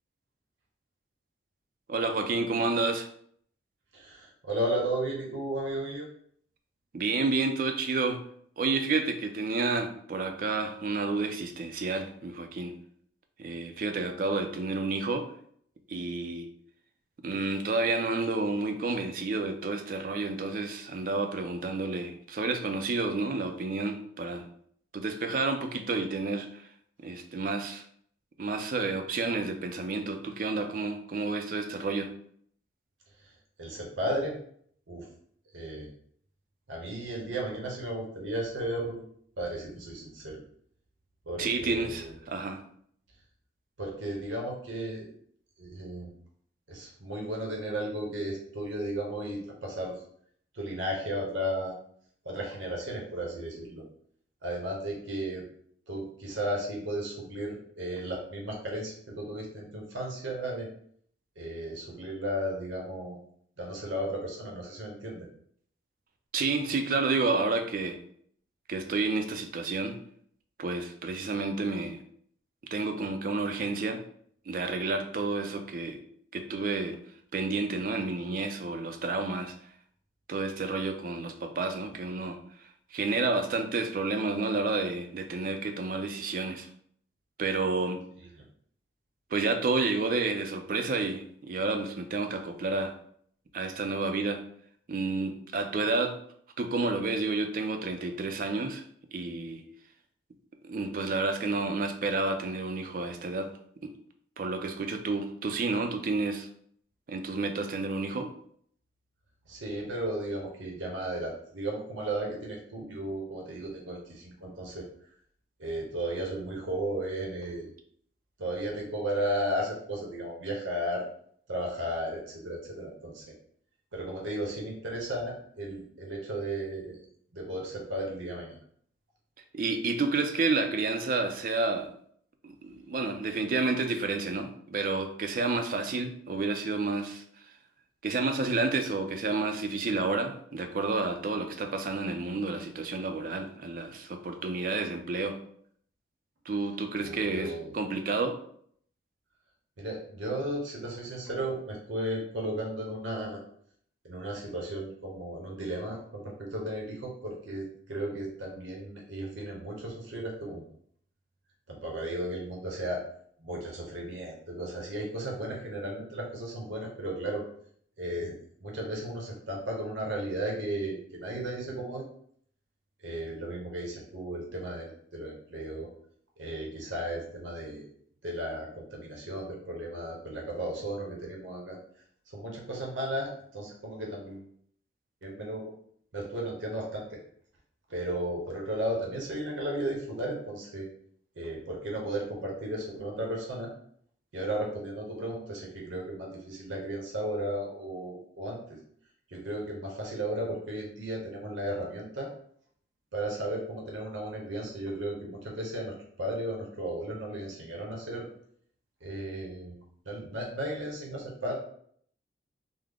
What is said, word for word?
Hola Joaquín, ¿cómo andas? Hola, hola, ¿todo bien? ¿Y tú, amigo mío? Bien, bien, todo chido. Oye, fíjate que tenía por acá una duda existencial, mi Joaquín. Eh, fíjate que acabo de tener un hijo y mm, todavía no ando muy convencido de todo este rollo, entonces andaba preguntándole sobre desconocidos, ¿no? La opinión para pues, despejar un poquito y tener este, más, más eh, opciones de pensamiento. ¿Tú qué onda? ¿Cómo, cómo ves todo este rollo? El ser padre. Uf. eh, a mí el día de mañana sí me gustaría ser padre, si te soy sincero. Sí, tienes. Porque, Ajá. porque digamos que eh, es muy bueno tener algo que es tuyo, digamos, y traspasar tu linaje a otra- a otras generaciones, por así decirlo. Además de que tú quizás así puedes suplir eh, las mismas carencias que tú tuviste en tu infancia, eh, eh, suplirlas, digamos, dándosela a otra persona. No sé si me entiendes. Sí, sí, claro, digo, ahora que, que estoy en esta situación, pues precisamente me tengo como que una urgencia de arreglar todo eso que, que tuve pendiente, ¿no? En mi niñez o los traumas, todo este rollo con los papás, ¿no? Que uno genera bastantes problemas, ¿no? A la hora de, de tener que tomar decisiones. Pero Sí, no. pues ya todo llegó de, de sorpresa y, y ahora pues me tengo que acoplar a, a esta nueva vida. Mm, a tu edad, ¿tú cómo lo ves? Digo, yo tengo treinta y tres años y mm, pues la verdad es que no, no esperaba tener un hijo a esta edad. Por lo que escucho, tú, tú sí, ¿no? Tú tienes en tus metas tener un hijo. Sí, pero digamos que ya más adelante, digamos como a la edad que tienes tú, yo como te digo tengo veinticinco, entonces eh, todavía soy muy joven, eh, todavía tengo para hacer cosas, digamos, viajar, trabajar, etcétera, etcétera. Entonces, pero como te digo, sí me interesa el, el hecho de, de poder ser padre el día de mañana. ¿Y, y tú crees que la crianza sea, bueno, definitivamente es diferente, ¿no? Pero que sea más fácil, hubiera sido más, que sea más fácil antes o que sea más difícil ahora, de acuerdo a todo lo que está pasando en el mundo, a la situación laboral, a las oportunidades de empleo. ¿Tú, tú crees Uh, que es yo, complicado? mira, yo si te soy sincero, me estuve colocando en una, en una situación como en un dilema con respecto a tener hijos, porque creo que también ellos vienen mucho a sufrir a este mundo. Tampoco digo que el mundo sea mucho sufrimiento y cosas así. Hay cosas buenas, generalmente las cosas son buenas, pero claro, eh, muchas veces uno se estampa con una realidad que, que nadie te dice cómo es. Eh, lo mismo que dices tú, el tema del- de los empleos, eh, quizás el tema de, de la contaminación, del problema con la capa de ozono que tenemos acá. Son muchas cosas malas, entonces como que también me lo, me lo estuve planteando bastante. Pero por otro lado, también se viene acá la vida a disfrutar, entonces, eh, ¿por qué no poder compartir eso con otra persona? Y ahora respondiendo a tu pregunta, si es que creo que es más difícil la crianza ahora o, o antes. Yo creo que es más fácil ahora porque hoy en día tenemos las herramientas para saber cómo tener una buena crianza. Yo creo que muchas veces a nuestros padres o a nuestros abuelos no les enseñaron a ser, eh, no- na- nadie les enseñó a ser padre.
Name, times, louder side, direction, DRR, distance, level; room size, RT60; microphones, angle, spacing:
voice 1, 1.9-3.1 6.9-8.2 8.6-12.8 13.4-15.3 15.9-16.5 17.2-24.4 24.9-26.7 27.0-27.8 28.4-32.1 41.4-42.6 66.3-68.0 68.7-70.0 70.6-72.0 72.7-74.0 74.5-76.0 76.3-77.0 77.3-79.5 80.3-82.4 82.9-86.7 87.4-88.0 89.3-92.9 93.5-94.4 94.9-96.2 96.6-98.8 99.1-99.6 100.6-103.5 103.8-103.9 104.4-106.5 107.1-108.3 129.5-131.9 132.4-137.2 138.0-145.4 146.5-148.4, right 3 dB, 45° right, 6 dB, 0.4 m, -30 dB
voice 2, 3.9-6.1 33.6-34.4 34.9-35.1 35.5-35.9 36.7-39.0 39.4-40.4 41.3-42.1 43.8-45.1 45.6-46.1 46.7-50.0 50.5-51.7 52.2-53.8 54.4-55.4 55.9-60.7 61.4-63.2 63.6-65.3 109.5-114.9 115.6-117.7 118.4-121.0 121.5-123.2 123.9-127.0 127.3-128.6 147.0-147.7 149.8-153.4 154.0-160.7 161.7-163.0 163.4-167.4 168.0-168.3 168.6-172.0 173.0-175.9 176.4-177.8 178.2-181.8 182.3-184.5 185.2-185.7 186.1-187.2 187.9-190.9 191.4-193.7 194.3-198.8 199.3-202.3 203.1-208.3 209.0-209.8 210.1-211.5, right 1 dB, 90° right, -1 dB, 0.8 m, -34 dB
3.5 x 2.0 x 3.4 m, 0.63 s
head